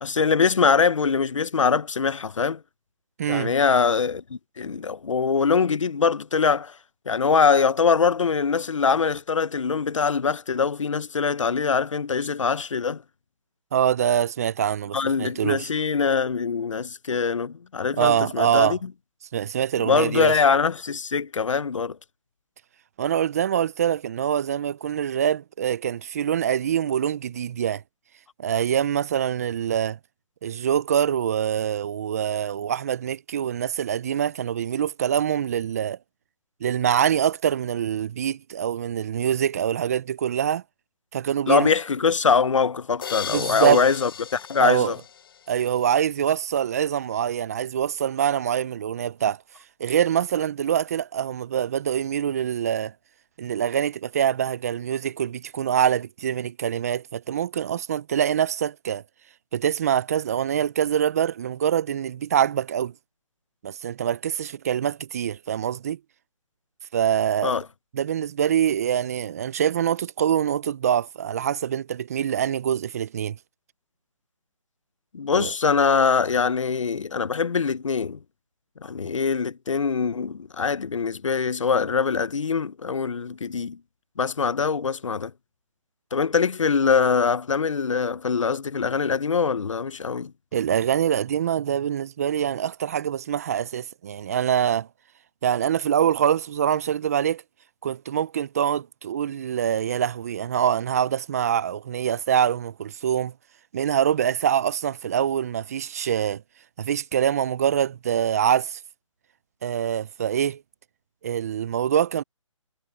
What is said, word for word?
اصل اللي بيسمع راب واللي مش بيسمع راب سمعها، فاهم؟ يعني امم. هي ال- ولون جديد برضو طلع. يعني هو يعتبر برضو من الناس اللي عمل اخترعت اللون بتاع البخت ده، وفي ناس طلعت عليه. عارف انت يوسف عشري ده؟ اه، ده سمعت عنه بس ما اللي سمعتلوش. اتنسينا من ناس كانوا. عارفها انت؟ اه سمعتها دي؟ اه، سمعت, سمعت الاغنيه دي برضو هي بس. على نفس السكة، فاهم برضو؟ وانا قلت زي ما قلت لك ان هو زي ما يكون الراب آه، كان فيه لون قديم ولون جديد يعني. ايام مثلا ال- الجوكر و... و... واحمد مكي والناس القديمه كانوا بيميلوا في كلامهم لل... للمعاني اكتر من البيت او من الميوزك او الحاجات دي كلها. فكانوا لا، بيرك بيحكي قصة أو موقف أكتر، أو أو بالظبط. عظة، بيبقى في حاجة او عظة. ايوه، هو عايز يوصل عظم معين، عايز يوصل معنى معين من الاغنيه بتاعته. غير مثلا دلوقتي لا، هم ب- بداوا يميلوا لل ان الاغاني تبقى فيها بهجه، الميوزك والبيت يكونوا اعلى بكتير من الكلمات. فانت ممكن اصلا تلاقي نفسك بتسمع كذا اغنيه لكذا رابر لمجرد ان البيت عاجبك قوي، بس انت مركزتش في الكلمات كتير. فاهم قصدي؟ ف اه، ده بالنسبه لي يعني انا شايفه نقطه قوه ونقطه ضعف على حسب انت بتميل لاني جزء في الاتنين. بص أنا يعني أنا بحب الاتنين. يعني إيه الاتنين عادي بالنسبة لي، سواء الراب القديم أو الجديد. بسمع ده وبسمع ده. طب أنت ليك في الأفلام ال- في ال- قصدي في الأغاني القديمة ولا مش قوي؟ الأغاني القديمة ده بالنسبة لي يعني أكتر حاجة بسمعها أساسا. يعني أنا يعني أنا في الأول خالص بصراحة مش هكدب عليك، كنت ممكن تقعد تقول يا لهوي أنا هقعد- أنا هقعد أسمع أغنية ساعة لأم كلثوم، منها ربع ساعة أصلا في الأول مفيش مفيش كلام ومجرد عزف. آه، فإيه الموضوع كان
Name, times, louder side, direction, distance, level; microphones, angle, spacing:
voice 1, 0.0-2.6 3.3-6.8 7.1-13.0 14.9-18.8 19.8-22.0 41.5-45.0 67.4-67.6 75.1-78.2 78.8-83.8 84.2-85.3 86.1-90.3, left 5 dB, 70° left, 1.1 m, -23 dB
voice 2, 3.2-3.5 13.7-15.7 18.0-18.8 19.3-20.3 23.0-27.8 28.4-30.0 30.4-36.0 36.6-40.6 41.1-41.7 43.3-43.8 44.6-44.9 45.5-49.4 49.8-52.9 53.4-59.0 59.5-62.9 63.6-66.0 66.9-67.5 67.9-73.4 75.4-75.5 90.5-94.9 95.4-97.4 97.8-103.3 103.7-106.4 106.8-108.8 109.6-110.6 111.2-112.2, right 9 dB, 30° right, 0.5 m, -24 dB
sound 1, 43.0-45.8, left 8 dB, 45° left, 1.0 m, -37 dB
hypercardioid pair, 155°, 17 cm